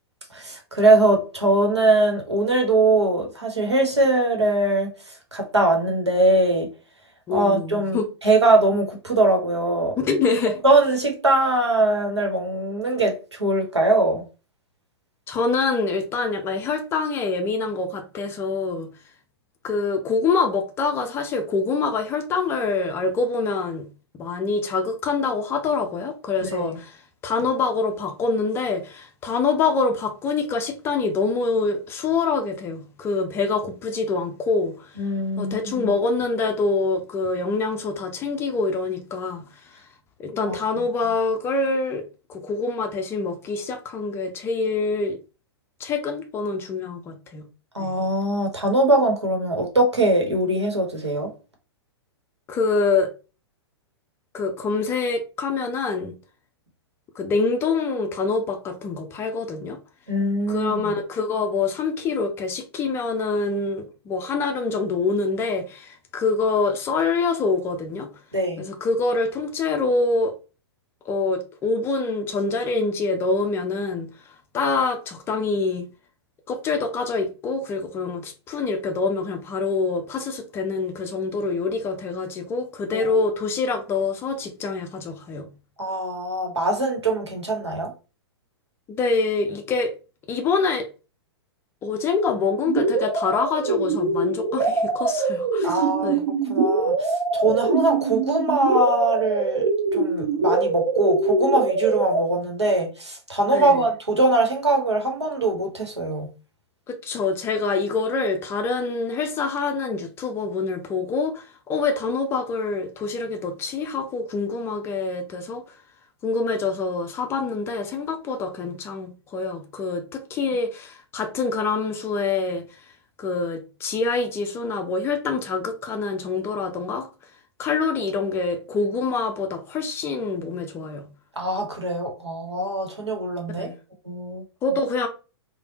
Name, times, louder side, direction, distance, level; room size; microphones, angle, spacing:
voice 1, 0.3-4.9 5.3-6.7 7.3-9.9 10.6-14.2 26.4-26.8 35.0-35.9 40.5-40.9 47.7-51.3 60.1-61.0 68.3-68.6 82.9-83.2 85.8-87.9 95.6-96.1 96.5-106.3 131.4-133.7 134.0-134.4, right 2 dB, 85° right, 1.0 m, -22 dB
voice 2, 7.3-8.1 10.0-10.6 15.3-18.9 19.6-23.9 24.2-26.9 27.2-34.9 35.4-39.4 40.2-42.0 42.3-45.2 45.8-47.4 47.8-47.9 52.5-53.1 54.3-56.1 57.2-59.8 60.5-68.1 68.6-70.3 71.1-74.1 74.5-75.9 76.5-85.5 88.9-89.9 90.3-90.9 91.8-96.2 103.5-103.8 106.9-115.6 116.2-122.6 123.2-127.1 127.6-131.1 133.6-133.7 134.6-135.1, left 4 dB, 15° left, 0.4 m, -25 dB
sound 1, 92.7-102.2, right 3 dB, 55° right, 0.7 m, -23 dB
3.2 x 2.1 x 2.7 m
figure-of-eight pair, 110°, 14 cm